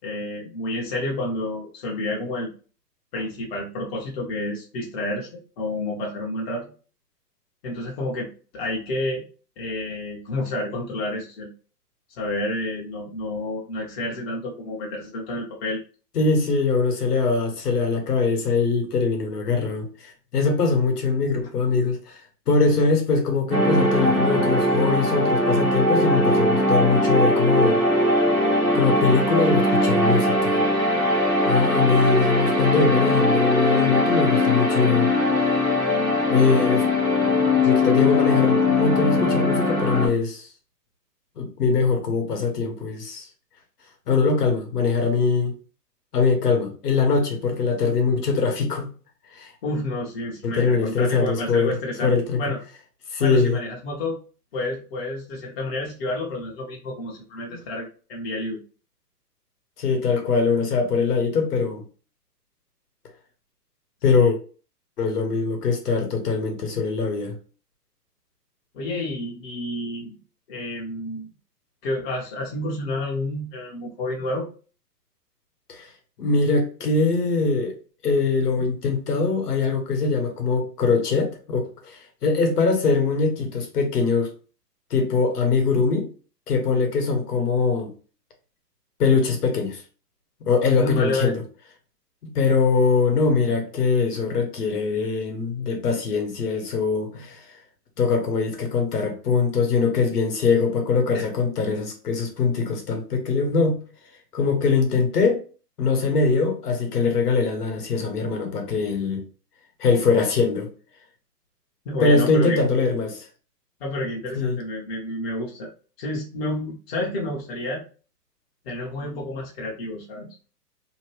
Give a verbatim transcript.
eh, muy en serio cuando se olvida como el principal propósito que es distraerse o como pasar un buen rato. Entonces como que hay que eh, como saber controlar eso, ¿cierto? Saber eh, no, no, no excederse tanto como meterse tanto en el papel. Sí, sí, a uno se le va, se le va la cabeza y termina uno agarrado. Eso pasó mucho en mi grupo de amigos. Por eso después como que empecé a tener como otros hobbies, otros pasatiempos y me empezó a gustar mucho ver como, como películas o escuchar música. A, a mí, digamos, cuando voy manejando en moto me gusta mucho, eh, ahorita digo manejar un montón y escuchar música, para mí es mi mejor como pasatiempo, es, a uno lo calma, manejar a mí, a mí me calma, en la noche, porque en la tarde hay mucho tráfico, Uf, no, sí, sí, me me termino contaste como estresando me es parece algo por, por el estresante. tráfico. Bueno, bueno, si Sí, manejas moto, puedes, puedes de cierta manera esquivarlo, pero no es lo mismo como simplemente estar en vía libre. sí, tal cual, uno se va por el ladito, pero, Sí. pero no es lo mismo que estar totalmente solo en la vida. Oye, y, y em, ¿qué- has, has incursionado en algún, en algún hobby nuevo? Mira que eh, lo he intentado, hay algo que se llama como crochet, o, e- es para hacer muñequitos pequeños tipo amigurumi, que ponle que son como peluches pequeños, o es lo que yo Vale, vale. entiendo. Pero no, mira que eso requiere de, de paciencia, eso toca como dices que contar puntos y uno que es bien ciego para colocarse a contar esos, esos punticos tan pequeños, no. Como que lo intenté, no se me dio, así que le regalé las lanas y eso a mi hermano para que él, él fuera haciendo. Pero Oye, no, estoy pero qué, intentando leer más. no, pero qué interesante, Sí. me, me, me gusta. Sí, es- me- ¿sabes que me gustaría tener un hobby un poco más creativo, ¿sabes?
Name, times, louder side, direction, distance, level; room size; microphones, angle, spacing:
voice 1, 0.0-2.5 3.1-6.7 7.6-9.2 9.6-11.5 12.2-15.8 49.6-52.6 53.2-54.2 54.5-58.6 64.2-64.3 68.7-70.2 70.5-71.3 71.8-74.5 90.8-91.3 101.1-101.3 111.8-112.6 113.8-115.7 116.0-117.8 118.6-120.3, left 1 dB, 40° left, 0.8 m, -29 dB
voice 2, 16.1-22.0 22.5-27.8 28.7-30.6 31.4-35.1 36.3-36.9 37.6-40.5 41.4-43.2 44.1-45.5 46.1-48.9 49.4-49.5 50.4-51.8 52.0-52.4 53.1-53.6 59.8-61.8 64.0-64.4 65.0-67.4 75.7-75.9 76.2-77.8 78.0-84.3 84.9-86.1 86.5-87.9 89.0-89.8 90.4-91.4 92.2-97.4 98.0-103.8 104.3-105.4 105.8-109.2 109.8-110.7 112.0-113.3 114.3-114.6, left 4 dB, 70° left, 1.1 m, -22 dB
sound 1, 23.5-40.1, left 1 dB, 10° right, 0.7 m, -20 dB
2.8 x 2.2 x 3.0 m
hypercardioid pair, 135°, 49 cm